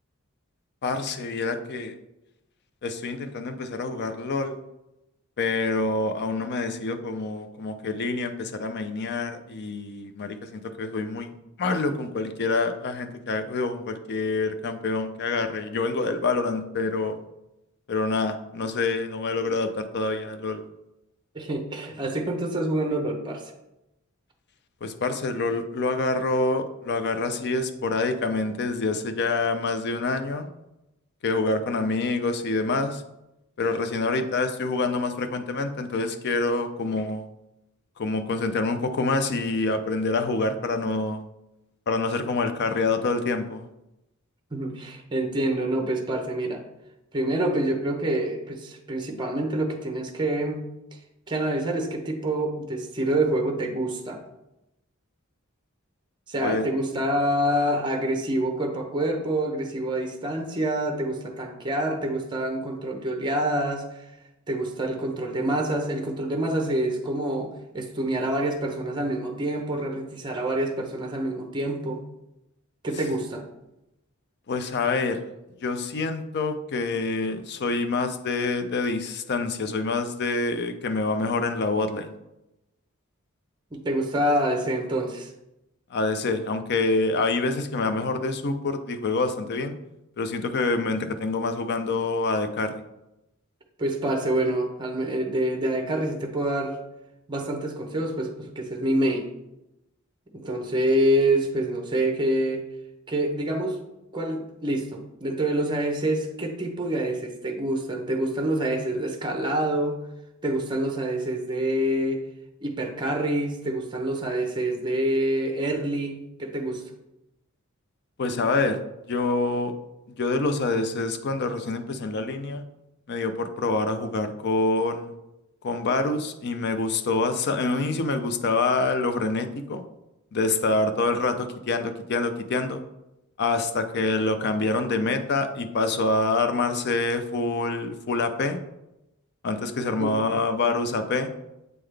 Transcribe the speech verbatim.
Parce, viera que estoy intentando empezar a jugar LOL, pero aún no me decido como, como qué línea empezar a mainear y marica, siento que soy muy malo con cualquier agente que haga, o cualquier campeón que agarre. Yo vengo del Valorant, pero, pero nada, no sé, no me logro adaptar todavía al LOL. ¿Hace cuánto estás jugando LOL, parce? Pues parce, LOL lo agarro, lo agarro así esporádicamente desde hace ya más de un año, que jugar con amigos y demás, pero recién ahorita estoy jugando más frecuentemente, entonces quiero como, como concentrarme un poco más y aprender a jugar para no, para no ser como el carriado todo el tiempo. Entiendo, no, pues, parce, mira. Primero, pues yo creo que pues, principalmente lo que tienes que, que analizar es qué tipo de estilo de juego te gusta. O sea, ¿te Pues, gusta agresivo cuerpo a cuerpo, agresivo a distancia? ¿Te gusta tanquear? ¿Te gusta un control de oleadas? ¿Te gusta el control de masas? El control de masas es como estunear a varias personas al mismo tiempo, ralentizar a varias personas al mismo tiempo. ¿Qué te gusta? pues a ver, yo siento que soy más de, de distancia, soy más de que me va mejor en la botlane. ¿Te gusta ese entonces? A D C, aunque hay veces que me va mejor de support y juego bastante bien, pero siento que me entretengo más jugando a D carry. Pues, parce, bueno, al- eh, de, de la carne sí te puedo dar bastantes consejos, pues porque ese es mi main. Entonces, pues no sé qué, qué, digamos, cuál, listo. Dentro de los A ADCs, ¿qué tipo de A D Cs te gustan? ¿Te gustan los A D Cs de escalado? ¿Te gustan los A D Cs de hipercarries? ¿Te gustan los A D Cs de early? ¿Qué te gusta? Pues a ver, yo, yo de los A D Cs cuando recién empecé en la línea, me dio por probar a jugar con, con Varus y me gustó, basta- en un inicio me gustaba lo frenético de estar todo el rato quiteando, quiteando, quiteando, hasta que lo cambiaron de meta y pasó a armarse full, full A P, antes que se armaba Varus A P.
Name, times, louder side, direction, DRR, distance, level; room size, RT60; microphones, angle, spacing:
voice 1, 0.8-1.9 2.8-4.6 5.4-11.3 11.6-17.2 17.9-20.6 24.8-30.5 31.2-33.0 33.6-37.3 38.0-41.2 41.9-43.7 56.4-56.7 74.5-75.2 75.6-82.1 85.9-89.7 90.2-92.8 118.2-118.8 119.1-119.7 120.2-122.6 123.1-125.1 125.6-129.8 130.3-132.8 133.4-138.6 139.4-141.3, left 3 dB, 55° left, 8 dB, 0.5 m, -26 dB
voice 2, 21.3-23.5 44.5-46.6 47.1-50.7 51.3-54.2 56.3-64.0 64.5-72.0 72.8-73.5 83.7-85.3 93.8-96.8 97.3-99.3 100.3-102.6 103.1-103.8 104.1-110.0 110.4-112.2 112.6-116.8 140.0-140.4, right 1 dB, 20° right, 3 dB, 0.8 m, -27 dB
7.8 x 3.8 x 3.3 m, 0.90 s
head